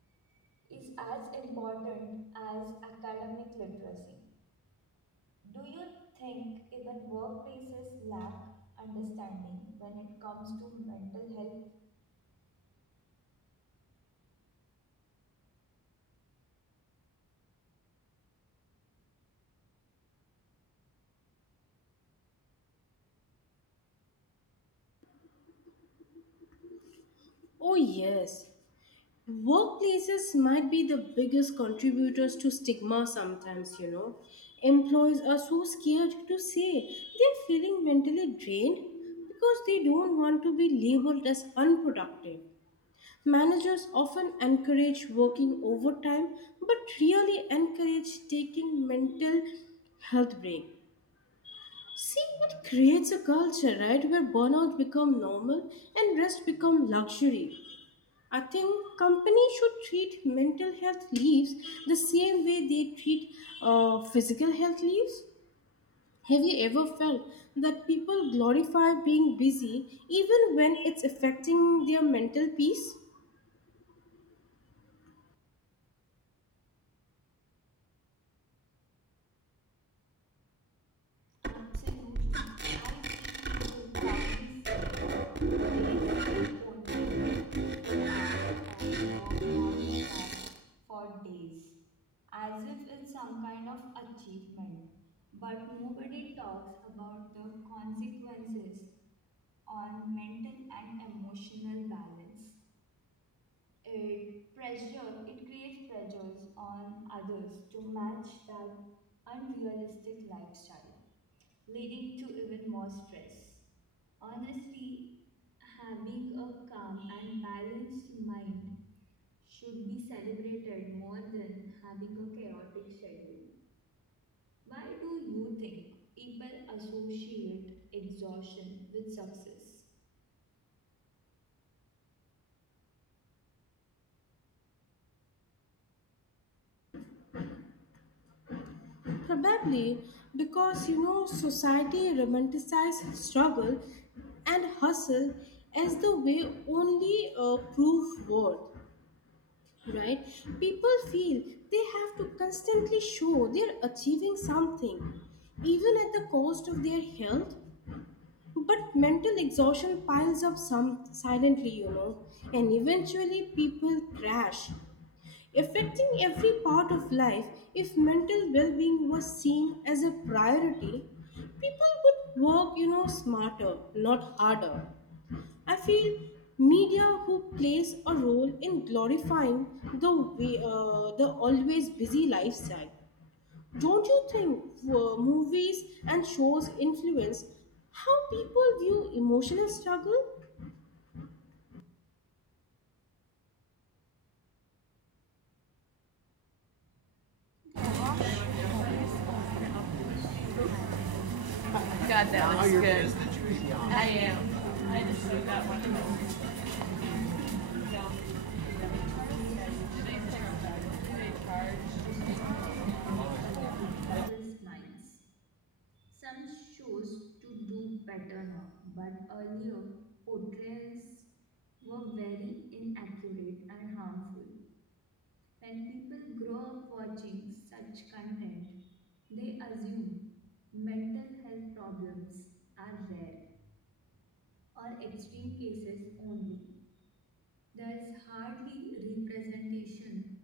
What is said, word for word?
is as important as academic literacy. Do you think even workplaces lack understanding when it comes to mental health? Oh, yes. Workplaces might be the biggest contributors to stigma sometimes, you know. Employees are so scared to say they're feeling mentally drained because they don't want to be labeled as unproductive. Managers often encourage working overtime but really encourage taking mental health break. See, it creates a culture, right, where burnout become normal and rest become luxury. I think companies should treat mental health leaves the same way they treat uh, physical health leaves. Have you ever felt that people glorify being busy even when it's affecting their mental peace? Absolutely. I feel boundaries days only and work non-stop for days, as if it's some kind of achievement. But nobody talks about the consequences on mental and emotional balance. It pressure it creates pressures on others to match that unrealistic lifestyle, leading to even more stress. Honestly, having a calm and balanced mind should be celebrated more than having a chaotic schedule. Why do you think people associate exhaustion with success? Probably because you know society romanticizes struggle and hustle as the way only uh, prove worth, right? People feel they have to constantly show they're achieving something, even at the cost of their health. But mental exhaustion piles up some silently, you know, and eventually people crash, affecting every part of life. If mental well-being was seen as a priority, people would work, you know, smarter, not harder. I feel media who plays a role in glorifying the way, uh, the always busy lifestyle. Don't you think uh, movies and shows influence how people view emotional struggle? God, that was good. I am. I just wrote that one. People's minds. Some shows to do better now, but earlier portrayals were very inaccurate and harmful. When people grow up watching such content, they assume mental health problems are rare or extreme cases only. There's hardly representation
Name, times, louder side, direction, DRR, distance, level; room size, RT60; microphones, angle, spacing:
voice 1, 0.7-4.2 5.4-5.9 6.2-8.4 8.8-11.6 81.4-82.5 82.8-85.1 85.6-87.2 87.8-90.3 90.9-91.7 92.3-94.8 95.3-98.8 99.7-102.5 103.8-104.2 104.6-108.7 109.3-110.9 111.7-113.5 114.2-115.0 115.6-118.7 119.5-123.5 124.7-125.8 126.2-127.6 127.9-129.8 197.6-199.0 199.4-203.1 203.8-208.0 208.9-210.4 211.4-211.6 212.0-215.0 216.2-219.9 220.3-221.0 221.8-224.5 225.6-228.7 229.3-230.2 230.7-232.4 232.8-233.4 234.7-236.7 237.7-240.2, right 2 dB, 90° right, 3 dB, 5.2 m, -42 dB
voice 2, 27.6-28.4 29.3-42.4 43.0-46.3 46.6-49.5 50.0-50.6 51.5-55.7 55.9-57.8 58.3-65.2 66.2-67.2 67.6-72.9 136.9-137.0 137.3-137.6 138.5-140.0 140.3-145.4 145.7-148.6 149.8-151.4 151.7-155.2 155.6-158.0 158.5-162.1 162.4-164.8 165.2-176.3 176.6-182.9 183.5-187.4 187.9-190.3 190.6-190.7 191.1-191.3, left 3 dB, 35° left, 10 dB, 1.6 m, -28 dB
sound 1, 81.4-84.4 84.7-86.5 86.9-90.6, right 2 dB, 30° right, 2.8 m, -32 dB
sound 2, 197.8-214.3, right 8 dB, 70° right, 1.0 m, -32 dB
22.0 x 19.0 x 8.2 m, 0.77 s
cardioid pair, 60°, 38 cm